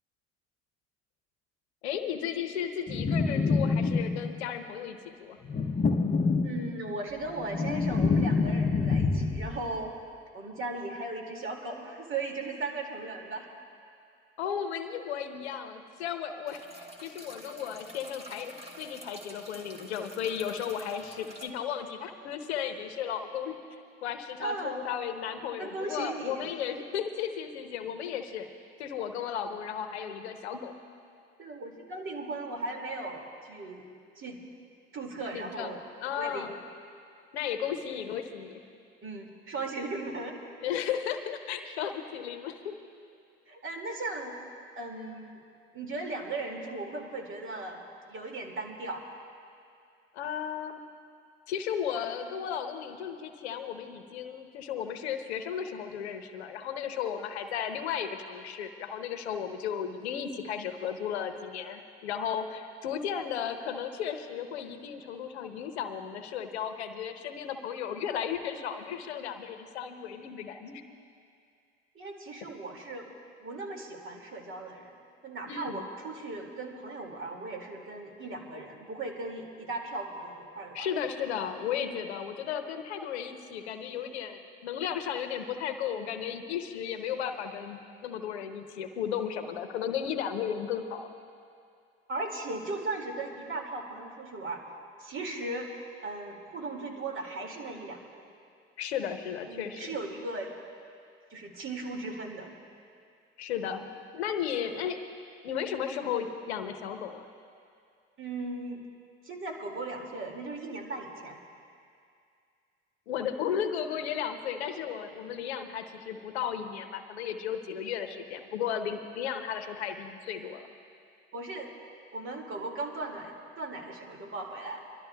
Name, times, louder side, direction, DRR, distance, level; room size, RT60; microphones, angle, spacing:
voice 1, 1.8-5.4 14.4-23.6 24.0-28.5 28.8-30.8 35.3-36.6 37.3-38.6 40.6-42.7 50.1-50.9 51.5-70.8 75.5-75.8 80.7-91.1 98.8-99.9 103.4-103.9 104.1-105.0 105.4-107.3 113.1-120.6, left 8 dB, 85° left, 8 dB, 0.8 m, -34 dB
sound 1, 2.9-4.4 5.4-6.9 7.3-9.7, left 4 dB, 25° left, 0.8 m, -27 dB
voice 2, 6.4-10.0 10.3-13.5 24.4-24.8 25.6-26.5 31.4-33.9 34.2-34.4 34.9-35.8 36.2-36.5 39.0-40.4 43.5-44.4 44.8-45.4 45.7-47.8 48.1-49.0 71.9-73.1 73.4-75.0 75.2-80.9 81.8-81.9 92.1-94.6 95.0-95.7 96.0-98.2 99.5-100.5 101.3-102.5 108.2-108.8 109.2-111.4 121.3-121.7 122.1-124.8, right 2 dB, 40° right, 1 dB, 2.2 m, -37 dB
sound 2, 16.5-21.5, right 1 dB, 20° right, 1.8 m, -48 dB
29.5 x 12.5 x 2.3 m, 2.4 s
hypercardioid pair, 70°, 32 cm